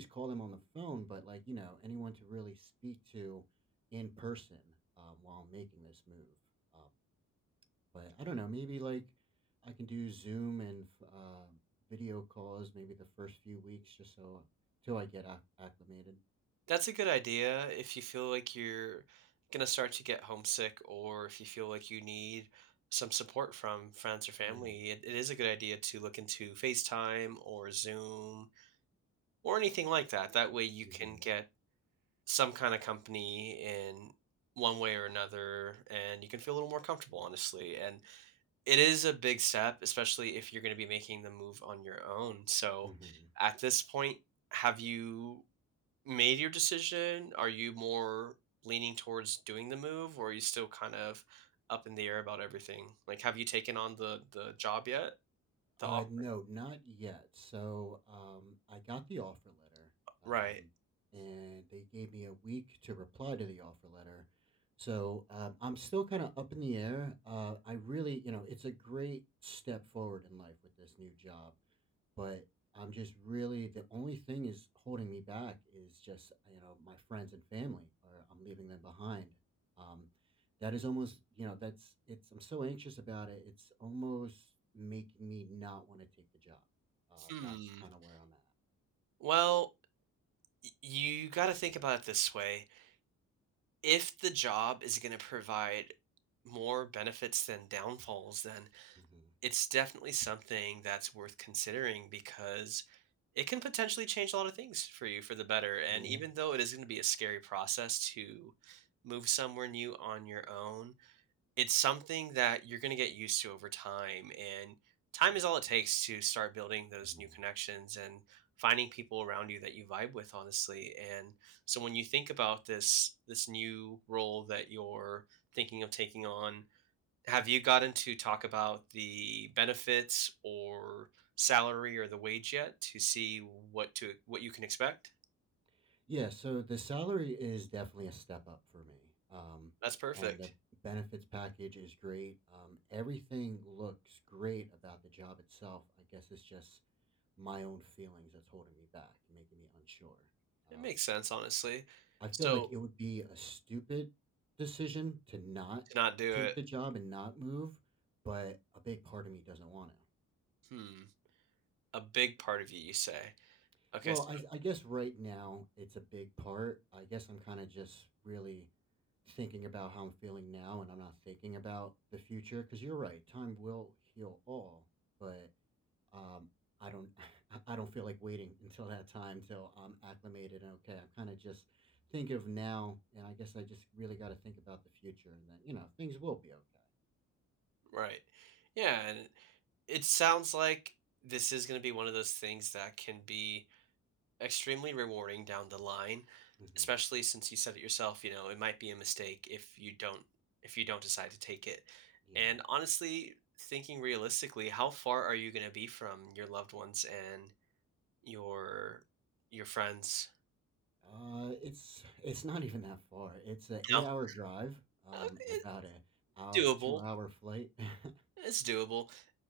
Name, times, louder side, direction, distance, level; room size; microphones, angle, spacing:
voice 1, 0.0-3.4 3.9-6.3 6.7-6.9 7.9-9.0 9.6-11.6 11.9-14.4 14.8-16.2 24.4-24.7 30.9-31.3 42.8-43.3 55.8-59.9 60.2-60.5 61.1-64.2 64.8-71.5 72.2-72.4 72.7-79.3 79.8-80.1 80.6-84.5 84.7-86.1 86.4-86.6 87.1-87.6 87.8-88.4 99.0-99.3 105.9-106.2 117.1-117.4 136.1-139.7 140.1-140.5 140.8-141.0 141.3-145.8 146.1-146.8 147.4-150.2 150.7-151.0 152.2-154.1 154.6-155.8 156.3-157.7 158.2-158.6 158.8-159.9 164.0-168.7 169.3-174.8 175.2-175.5 176.1-176.5 176.8-184.8 185.0-186.6 196.6-196.9 202.3-202.4 211.0-216.0 216.4-218.1, right 4 dB, 20° right, 0.4 m, -45 dB
voice 2, 16.7-19.2 19.5-28.7 29.4-31.4 32.3-34.1 34.6-38.3 38.7-44.2 44.5-45.4 46.1-48.3 48.6-55.1 55.8-56.0 60.3-60.6 87.2-87.8 89.2-89.7 90.8-92.9 93.8-95.9 96.5-99.0 99.4-103.0 103.4-111.1 111.6-114.7 115.1-125.2 125.5-126.6 127.2-131.1 131.4-134.9 139.8-140.4 150.7-152.0 152.4-152.7 155.9-156.5 160.7-161.1 161.9-163.3 163.9-164.2 187.9-189.5 189.9-190.8 191.2-193.6 194.4-196.5 196.8-200.2 200.6-203.3 203.6-207.5 208.3-209.0 209.5-210.3 213.8-214.0 215.1-215.6 216.5-217.0 218.4-219.2, right 12 dB, 90° right, 0.5 m, -36 dB
6.2 x 2.2 x 2.4 m
cardioid pair, 120°, 31 cm